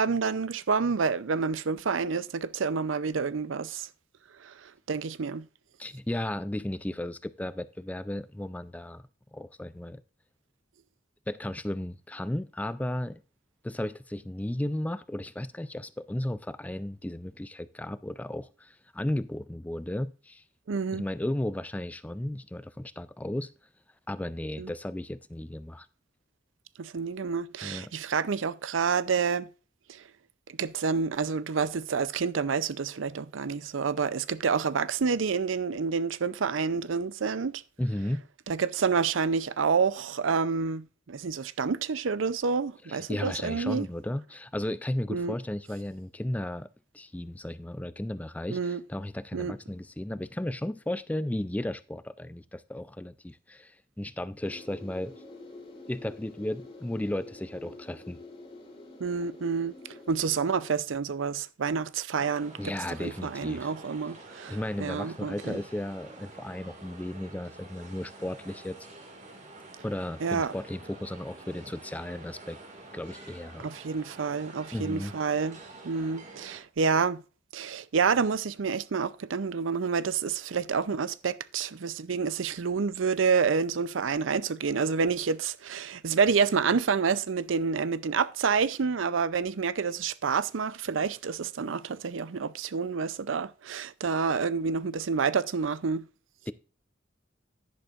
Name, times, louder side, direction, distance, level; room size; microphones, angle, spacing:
voice 1, 0.0-3.9 4.4-5.5 20.7-21.1 24.6-24.7 26.8-29.5 29.9-30.0 30.6-37.6 38.5-43.9 45.1-45.3 48.5-48.8 49.3-49.5 59.0-59.7 60.1-62.6 63.0-65.6 70.2-70.5 73.6-75.6 75.8-77.2 77.5-96.0, right 5 dB, 85° right, 0.5 m, -28 dB
voice 2, 5.8-9.0 9.3-10.0 11.3-13.2 13.6-20.4 20.9-23.5 24.1-25.9 27.6-27.9 37.8-38.2 42.9-46.7 46.9-55.1 55.9-58.2 62.6-63.7 64.5-68.8 69.8-72.6 72.9-73.7 74.7-75.1 96.5-96.6, left 1 dB, 10° left, 0.3 m, -34 dB
sound 1, 54.4-60.8, left 2 dB, 30° left, 2.4 m, -47 dB
sound 2, 62.1-76.6, right 2 dB, 40° right, 2.0 m, -48 dB
10.5 x 10.5 x 2.5 m
head